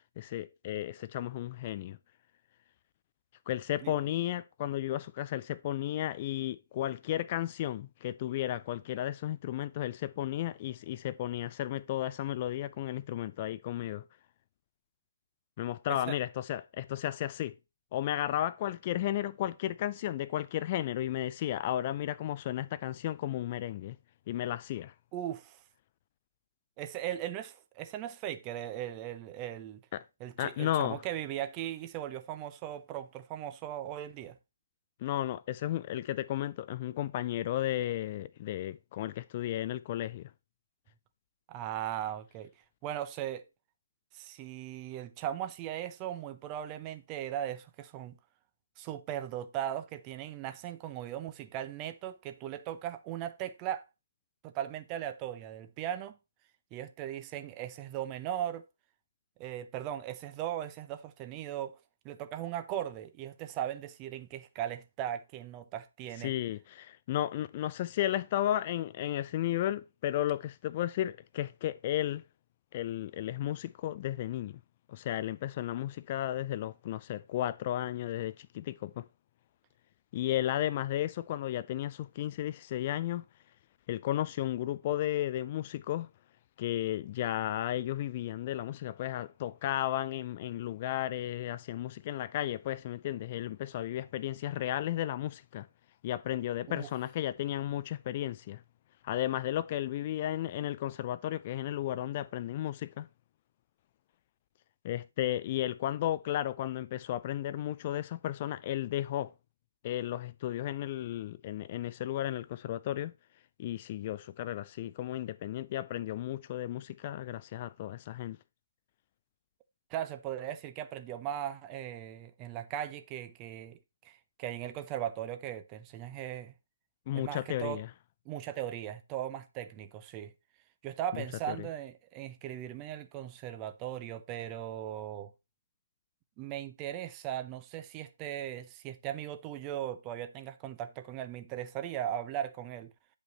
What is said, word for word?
Ese, eh, ese chamo es un genio. Que él se Mi- ponía, cuando yo iba a su casa, él se ponía y cualquier canción que tuviera cualquiera de esos instrumentos, él se ponía y, y se ponía a hacerme toda esa melodía con el instrumento ahí conmigo. Me mostraba, esa, mira, esto se, esto se hace así. O me agarraba cualquier género, cualquier canción de cualquier género y me decía, ahora mira cómo suena esta canción como un merengue. Y me la hacía. Uf. Ese, él, él no es, ese no es Faker, el, el, el, el, Ah, chi- el chamo no, que vivía aquí y se volvió famoso, productor famoso hoy en día. no, no, ese es un- el que te comento, es un compañero de, de, con el que estudié en el colegio. Ah, ok. Bueno, se, si el chamo hacía eso, muy probablemente era de esos que son superdotados, que tienen, nacen con oído musical neto, que tú le tocas una tecla totalmente aleatoria del piano y ellos te dicen, ese es do menor, eh, perdón, ese es do, ese es do sostenido, le tocas un acorde y ellos te saben decir en qué escala está, qué notas tiene. Sí, no, no, no sé si él estaba en, en ese nivel, pero lo que sí te puedo decir que es que él, él, él es músico desde niño. O sea, él empezó en la música desde los, no sé, cuatro años, desde chiquitico, pues. Y él, además de eso, cuando ya tenía sus quince dieciséis años, él conoció un grupo de, de músicos que ya ellos vivían de la música, pues a- tocaban en, en lugares, hacían música en la calle, pues, ¿sí me entiendes? Él empezó a vivir experiencias reales de la música y aprendió de personas que Uf, ya tenían mucha experiencia. Además de lo que él vivía en, en el conservatorio, que es en el lugar donde aprenden música. Este, y él cuando, claro, cuando empezó a aprender mucho de esas personas, él dejó eh, los estudios en el, en, en ese lugar, en el conservatorio, y siguió su carrera así como independiente y aprendió mucho de música gracias a toda esa gente. claro, se podría decir que aprendió más eh, en la calle que, que, que ahí en el conservatorio que te enseñan es, es más Mucha que todo teoría, mucha teoría, es todo más técnico, sí. Yo estaba mucha pensando teoría. en, en inscribirme en el conservatorio, pero me interesa, no sé si este, si este amigo tuyo todavía tengas contacto con él, me interesaría hablar con él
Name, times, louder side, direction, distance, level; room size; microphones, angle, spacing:
voice 1, 0.2-2.0 3.5-14.0 15.6-17.5 17.9-24.0 24.3-24.9 29.9-30.0 30.4-31.0 35.0-40.3 66.2-72.2 72.7-74.6 74.9-79.0 80.1-83.2 83.9-86.1 86.6-95.7 96.0-98.6 99.0-103.1 104.8-109.3 109.8-113.1 113.6-118.4 127.1-127.9 131.1-131.7, left 13 dB, 30° left, 0.4 m, -34 dB
voice 2, 25.1-25.6 26.8-29.8 30.2-34.4 41.5-42.5 42.8-43.5 44.1-48.2 48.8-53.9 54.4-56.2 56.7-58.6 59.4-61.7 62.0-66.3 96.7-96.9 119.9-123.8 124.0-126.5 127.1-127.8 128.3-130.3 130.8-135.3 136.4-142.9, right 11 dB, 20° right, 0.7 m, -38 dB
9.1 x 5.2 x 4.1 m
figure-of-eight pair, 140°, 0 cm